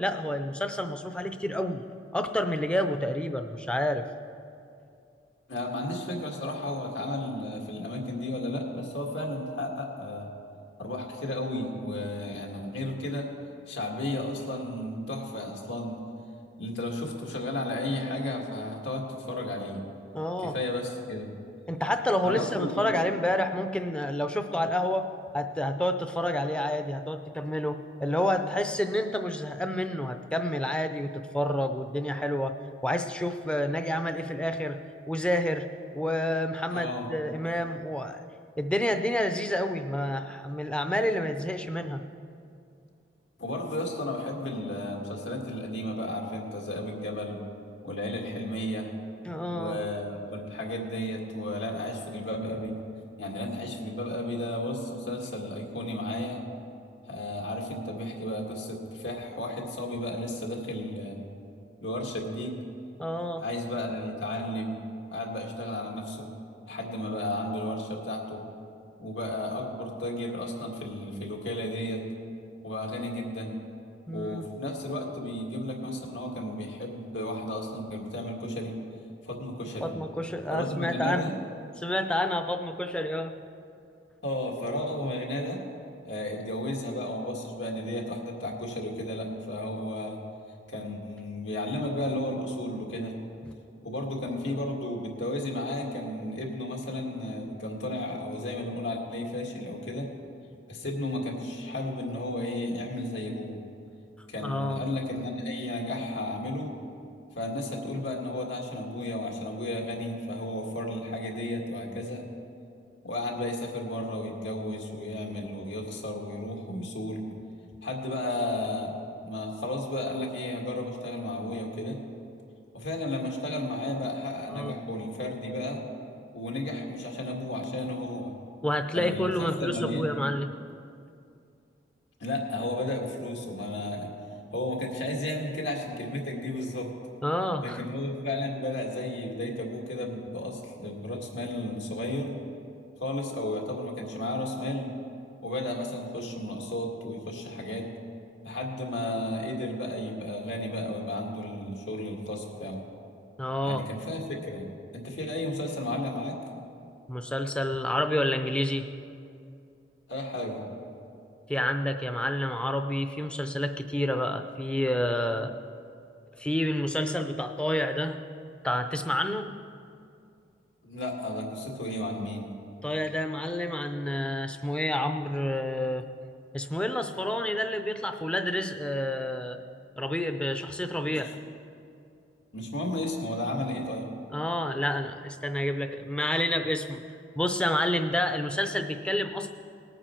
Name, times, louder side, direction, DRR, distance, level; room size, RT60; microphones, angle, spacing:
voice 1, 0.0-1.8 2.1-4.0 20.1-20.5 21.7-25.0 25.3-32.5 32.8-34.8 35.1-35.6 35.9-38.2 38.6-42.0 49.3-49.8 63.0-63.4 74.1-74.5 79.8-81.3 81.8-83.3 104.4-104.8 124.5-124.7 128.6-130.5 137.2-137.8 153.4-153.8 157.1-158.9 161.5-165.5 166.4-168.2 168.6-169.5 172.8-176.0 176.5-179.6 180.0-181.3 184.3-187.0 187.4-189.5, left 1 dB, 5° left, 7 dB, 0.5 m, -29 dB
voice 2, 5.5-10.3 10.8-13.3 13.7-16.0 16.6-19.8 20.4-21.3 22.2-22.9 36.7-37.1 43.4-47.4 47.8-48.9 49.5-52.8 53.2-56.4 57.0-61.2 61.8-62.7 63.4-64.8 65.1-66.3 66.7-68.4 69.0-72.0 72.6-73.6 74.1-78.8 79.2-79.9 80.5-81.4 84.2-85.6 86.0-90.2 90.7-93.2 93.8-100.1 100.7-103.6 104.3-106.8 107.3-112.2 113.0-117.3 117.8-118.9 119.2-122.0 122.7-125.8 126.3-128.4 128.9-130.3 132.2-134.1 134.5-136.9 137.6-142.4 143.0-144.9 145.4-147.9 148.4-152.8 153.6-154.7 154.9-156.4 160.1-160.7 170.8-172.5 181.1-181.2 182.5-184.1, left 1 dB, 85° left, 0 dB, 2.0 m, -33 dB
19.0 x 9.1 x 4.5 m, 2.4 s
head